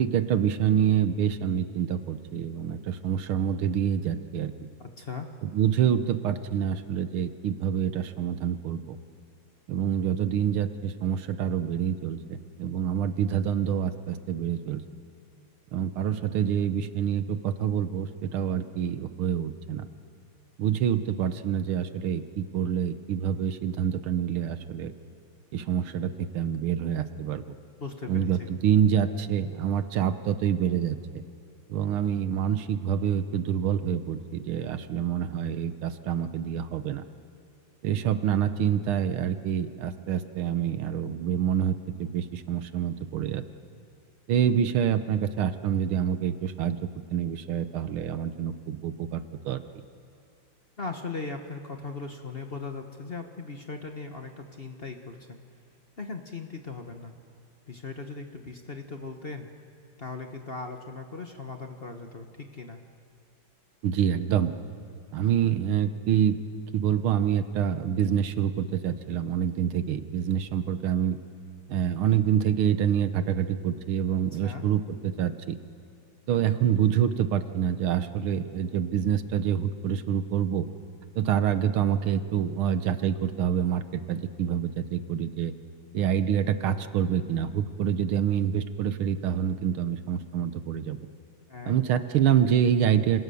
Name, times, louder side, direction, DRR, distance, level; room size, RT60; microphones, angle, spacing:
voice 1, 0.0-4.5 5.4-9.0 9.7-14.8 15.7-19.9 20.6-24.9 25.5-27.5 28.1-31.0 31.7-37.0 37.8-43.4 44.3-46.8 47.1-49.6 63.8-64.5 65.1-66.4 66.7-71.2 71.7-75.6 76.3-80.7 81.2-85.5 85.9-91.0 91.7-93.2, right 9 dB, 85° right, 11 dB, 1.9 m, -26 dB
voice 2, 4.8-5.3 27.8-28.5 50.8-55.4 56.0-57.1 57.7-59.5 60.0-62.8 74.3-74.7 91.5-91.7, left 4 dB, 35° left, 5 dB, 1.2 m, -38 dB
26.5 x 26.5 x 7.0 m, 2.5 s
omnidirectional pair, 2.3 m